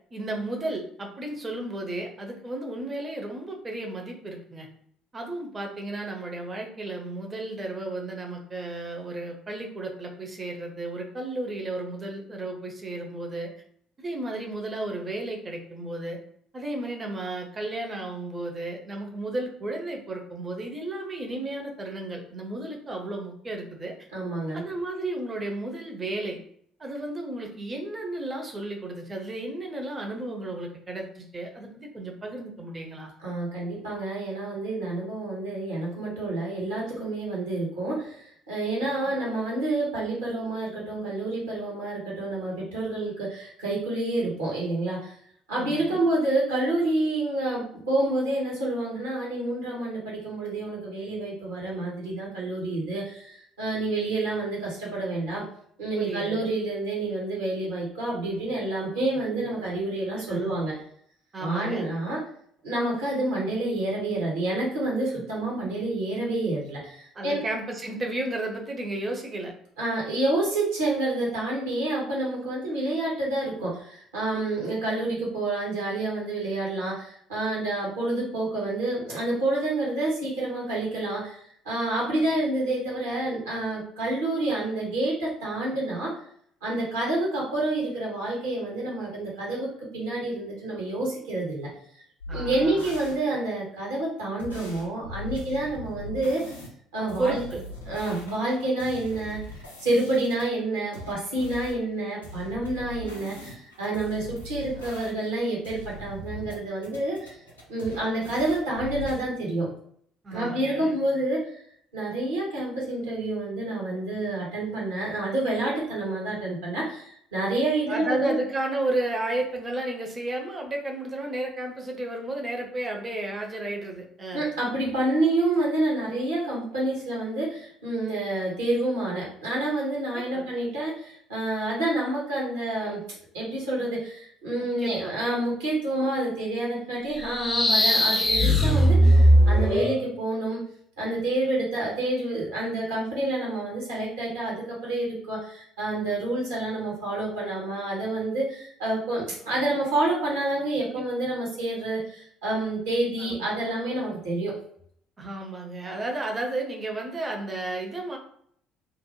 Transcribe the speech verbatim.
இந்த முதல் அப்படின்னு சொல்லும்போதே, அதுக்கு வந்து உண்மையிலேயே ரொம்ப பெரிய மதிப்பு இருக்குங்க. அதுவும் பார்த்தீங்கன்னா, நம்மளுடைய வாழ்க்கையில முதல் தடவ வந்து நமக்கு ஒரு பள்ளிக்கூடத்தில போய் சேர்றது, ஒரு கல்லூரியில ஒரு முதல் தடவ போய் சேரும்போது, அதே மாதிரி முதலா ஒரு வேலை கிடைக்கும்போது, அதே மாரி நம்ம கல்யாணம் ஆகும்போது, நமக்கு முதல் குழந்தை பொறக்கும்போது, இது எல்லாமே இனிமையான தருணங்கள். இந்த முதலுக்கு அவ்ளோ முக்கியம் இருக்குது. ஆமாங்க. அந்த மாதிரி உங்களுடைய முதல் வேலை, அது வந்து உங்களுக்கு என்னென்னலாம் சொல்லிக் குடுத்துச்சு? அதுல என்னென்னலாம் அனுபவங்கள் உங்களுக்கு கிடைச்சுச்சு? அத பத்தி கொஞ்சம் பகிர்ந்துக்க முடியுங்களா? ஆ கண்டிப்பாங்க. ஏன்னா வந்து இந்த அனுபவம் வந்து எனக்கு மட்டும் இல்ல, எல்லாத்துக்குமே வந்து இருக்கும். அ ஏன்னா நம்ம வந்து பள்ளி பருவமா இருக்கட்டும், கல்லூரி பருவமா இருக்கட்டும், நம்ம பெற்றோர்களுக்கு கைக்குள்ளேயே இருப்போம் இல்லைங்களா? அப்படி ஆமாங்க. இருக்கும்போது கல்லூரிங்க போம்போதே என்ன சொல்லுவாங்கன்னா, "நீ மூன்றாம் ஆண்டு படிக்கும் பொழுதே உனக்கு வேலைவாய்ப்பு வர மாதிரி தான் கல்லூரி இது. அ நீ வெளியலாம் வந்து கஷ்டப்பட வேண்டாம். ம் நீ புரியுது. கல்லூரியிலேருந்தே நீ வந்து வேலை வாய்க்கோ" அப்படி இப்படின்னு எல்லாமே வந்து நமக்கு அறிவுரையெல்லாம் சொல்லுவாங்க. ஆமாங்க. ஆனா, நமக்கு அது மண்டையில ஏறவே ஏறாது. எனக்கு வந்து சுத்தமா மண்டையில ஏறவே ஏறல. அந்த ஏன் கேம்பஸ் இன்டர்வியூங்கிறத பத்தி நீங்க யோசிக்கல. அ யோசிச்சேங்கிறத தாண்டி, அப்ப நமக்கு வந்து விளையாட்டு தான் இருக்கும். அம் கல்லூரிக்கு போலாம், ஜாலியா வந்து விளையாடலாம். அ ட பொழுதுபோக்க வந்து அந்த பொழுதுங்கிறத சீக்கிரமா கழிக்கலாம். அ அப்படிதான் இருந்ததே தவிர, அ கல்லூரி அந்த கேட்ட தாண்டுனா, அந்த கதவுக்கு அப்புறம் இருக்கிற வாழ்க்கைய வந்து நம்ம அந்த கதவுக்கு பின்னாடி இருந்துட்டு நம்ம யோசிக்கிறது இல்ல. என்னைக்கு ஆ வந்து அந்த கதவ தாண்டுறோமோ, அன்னைக்கு தான் நம்ம வந்து அ பொறுப்பு. வாழ்க்கை அ வாழ்க்கைனா என்ன? செருப்படினா என்ன? பசினா என்ன? பணம்னா என்ன? அ நம்மள சுற்றி இருக்கிறவர்கள்லாம் எப்பேர்ப்பட்டவங்கங்கிறது வந்து, ம் அந்த கதவ தாண்டுனா தான் தெரியும். அப்படி ஆமாங்க. இருக்கும்போது, நெறைய கேம்பஸ் இன்டர்வியூ வந்து நான் வந்து அட்டெண்ட் பண்ணேன். அதுவும் வெளாட்டுத்தனமா தான் அட்டெண்ட் பண்ணேன். நெறைய இதுல அதாவது வந்து அதுக்கான ஒரு ஆயத்தங்கள்லாம் நீங்க செய்யாம, அப்படியே கண்மூடித்தனமா நேரா கேம்பஸ் இன்டர்வியூ வரும்போது, நேரா போய் அப்படியே ஆஜராயிடுறது. அ. ம். அப்படி பண்ணியும் வந்து நான் நெறைய கம்பெனிஸ்ல வந்து ம் அ தேர்வும் ஆனேன். ஆனா வந்து நான் என்ன சிறப்பு. பண்ணிட்டேன், அ அதான் நமக்கு அந்த எப்படி சொல்றது? ம் முக்கியத்துவம். அ முக்கியத்துவமா அது தெரியாதங்காட்டி, ஆ ஆ வரேன். அது பெருசா வந்து அந்த வேலைக்கு போணும். அந்த தேர்வு எடுத்தா தேர்வு அந்த கம்பெனில நம்ம வந்து செலக்ட் ஆயிட்டா, அதுக்கப்புறம் இருக்க அந்த ரூல்ஸ் எல்லாம் நம்ம ஃபாலோ பண்ணாம, அத வந்து அ கொ அத நம்ம ஃபாலோ பண்ணாதாங்க எப்ப வந்து நம்ம சேர்ற அம் தேதி ஆமா. அதெல்லாமே நமக்கு தெரியும். ஆமாங்க. அதாவது அதாவது நீங்க வந்து அந்த இத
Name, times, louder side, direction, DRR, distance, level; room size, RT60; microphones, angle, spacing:
voice 1, 0.1-4.7 5.1-13.5 14.0-16.2 16.5-23.9 24.5-26.4 26.8-33.1 39.1-39.2 45.6-46.0 56.0-56.5 60.3-60.5 61.3-61.9 67.1-69.5 92.3-92.9 97.2-97.6 110.2-111.0 117.9-124.5 130.1-130.5 134.6-135.2 150.9-151.0 153.2-153.6 155.2-158.2, right 2 dB, 30° right, 2 dB, 0.6 m, -33 dB
voice 2, 24.1-24.6 33.2-45.1 45.5-55.4 55.8-60.7 61.4-62.2 62.6-67.4 69.8-86.1 86.6-91.7 92.3-96.6 96.9-97.4 97.8-99.4 99.8-107.4 107.7-109.7 110.3-111.6 111.9-118.4 124.3-133.0 133.3-140.6 141.0-154.5, right 2 dB, 70° right, -4 dB, 1.0 m, -28 dB
sound 1, 92.2-93.2 94.4-96.7 97.1-100.4 100.9-101.8 102.2-105.4 105.6-106.5 106.8-109.2, left 1 dB, 85° left, 0.4 m, -40 dB
sound 2, 137.2-140.0, equal, 25° left, 0.4 m, -19 dB
2.5 x 2.0 x 2.9 m, 0.64 s
figure-of-eight pair, 50°, 0 cm